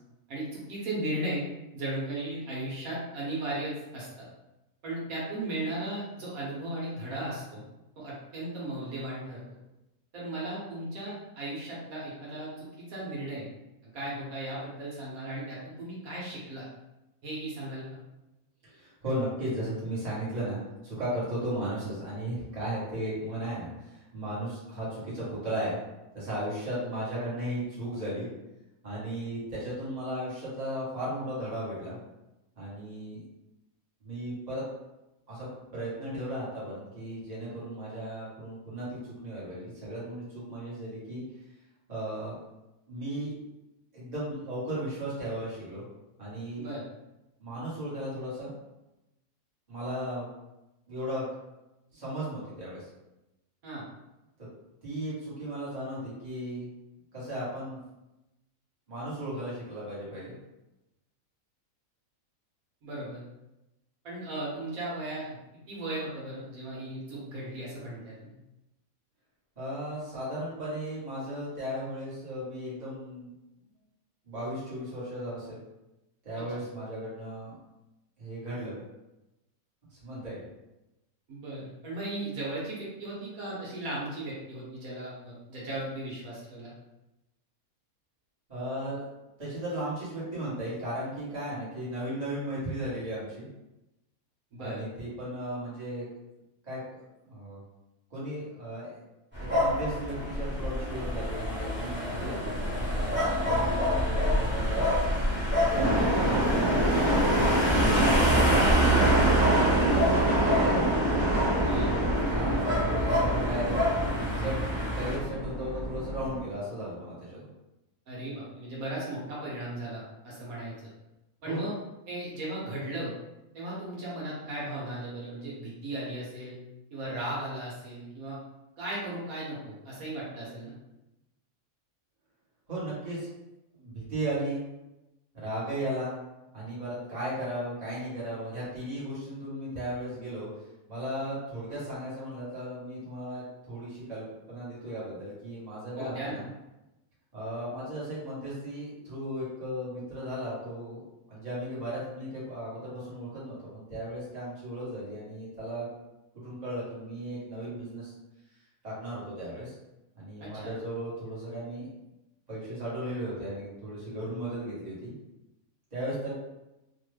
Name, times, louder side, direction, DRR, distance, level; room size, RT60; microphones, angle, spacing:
voice 1, 0.3-1.4 1.7-4.3 4.8-7.6 8.0-9.4 10.1-13.5 13.9-16.7 17.2-17.8 26.8-26.9 46.6-46.8 53.6-53.8 62.8-63.2 64.0-65.4 65.7-68.3 76.3-76.4 81.3-86.7 94.5-94.8 111.6-112.1 118.1-120.7 121.4-121.7 122.1-123.2 123.5-126.5 126.9-128.4 128.8-130.7 145.9-146.4 160.4-160.7, right 1 dB, 80° right, -6 dB, 1.4 m, -36 dB
voice 2, 18.6-20.6 20.8-25.8 26.1-28.3 28.8-32.0 32.6-33.2 34.0-34.6 35.3-41.2 41.9-42.4 42.9-43.3 43.9-45.8 46.2-46.7 47.4-48.5 49.7-50.3 50.9-51.2 51.9-52.9 54.4-54.5 54.8-56.7 57.1-57.8 58.9-60.3 69.6-73.3 74.2-75.6 76.2-77.6 78.2-78.8 79.9-80.4 88.5-89.0 89.4-93.5 94.6-96.1 96.6-97.6 98.1-99.0 99.4-104.9 105.6-107.0 107.7-109.3 109.8-110.8 111.7-114.6 114.9-117.5 121.4-121.7 132.7-133.3 133.7-134.6 135.3-136.2 136.5-140.5 140.9-146.4 147.3-155.9 156.4-158.1 158.8-159.8 160.1-161.9 162.5-165.1 165.9-166.3, right 1 dB, 30° right, -9 dB, 1.2 m, -36 dB
sound 1, 99.3-115.2, equal, 10° right, 0.9 m, -27 dB
sound 2, 105.7-116.4, right 1 dB, 25° left, 0.9 m, -27 dB
3.2 x 2.2 x 3.2 m, 0.97 s
omnidirectional pair, 1.5 m